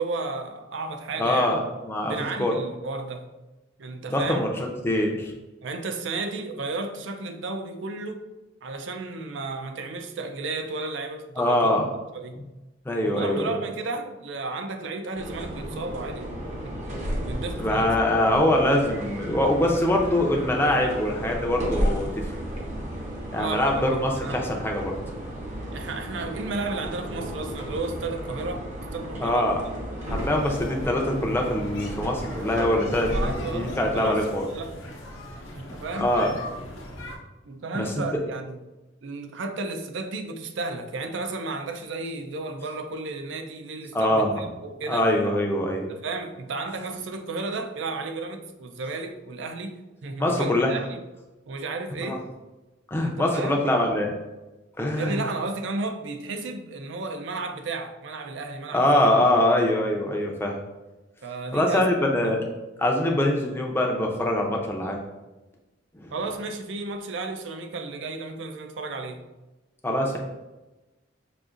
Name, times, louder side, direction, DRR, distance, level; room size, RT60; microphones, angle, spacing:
voice 1, 0.0-1.5 2.0-3.2 3.8-4.5 5.6-8.2 8.6-11.8 12.1-12.4 13.0-16.8 17.2-17.9 23.4-24.4 25.7-29.5 33.1-34.7 35.5-36.1 37.5-38.6 39.0-45.1 45.9-50.9 51.5-52.2 53.0-53.6 55.0-59.1 61.2-62.3 66.1-69.2, right 3 dB, 70° right, 6 dB, 0.4 m, -33 dB
voice 2, 1.2-2.1 2.4-2.6 4.1-5.3 11.4-11.9 12.9-13.5 17.6-22.3 23.3-25.0 29.2-29.6 30.1-34.5 35.9-36.3 37.7-37.9 43.9-44.4 44.9-45.9 50.2-50.7 52.0-52.2 52.9-54.1 54.8-55.2 58.7-60.5 61.5-62.4 62.8-65.0 65.9-66.1 69.8-70.2, left 1 dB, 10° left, 0 dB, 0.5 m, -23 dB
sound 1, 15.1-34.0, equal, 40° right, 0.7 m, -33 dB
sound 2, 30.0-37.2, left 1 dB, 85° left, 0.7 m, -40 dB
5.0 x 2.6 x 2.4 m, 1.1 s
head